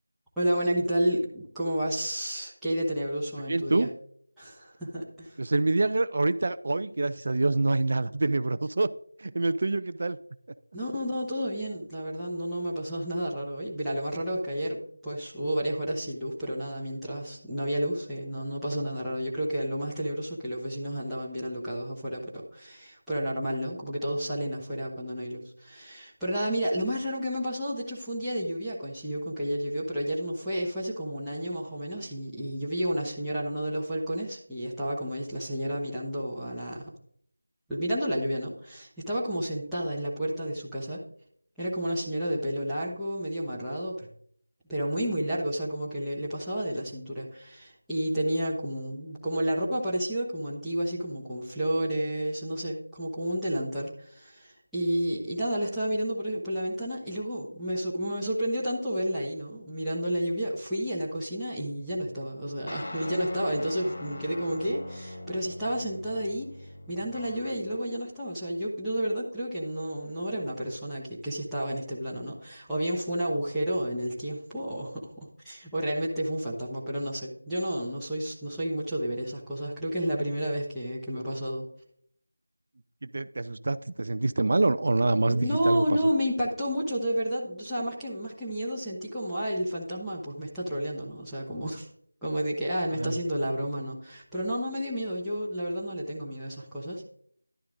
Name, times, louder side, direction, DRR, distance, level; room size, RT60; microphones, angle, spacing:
voice 1, 0.4-3.9 4.4-5.4 10.7-36.9 37.7-41.0 41.6-44.1 44.7-81.7 85.3-91.9 92.2-97.1, equal, ahead, -14 dB, 1.1 m, -31 dB
voice 2, 3.5-3.9 5.4-8.9 9.2-10.2 83.0-85.9 92.9-93.2, right 2 dB, 40° right, 14 dB, 0.4 m, -26 dB
sound 1, 62.7-67.8, left 1 dB, 50° left, 1.3 m, -41 dB
11.0 x 11.0 x 2.5 m, 0.64 s
figure-of-eight pair, 170°, 0 cm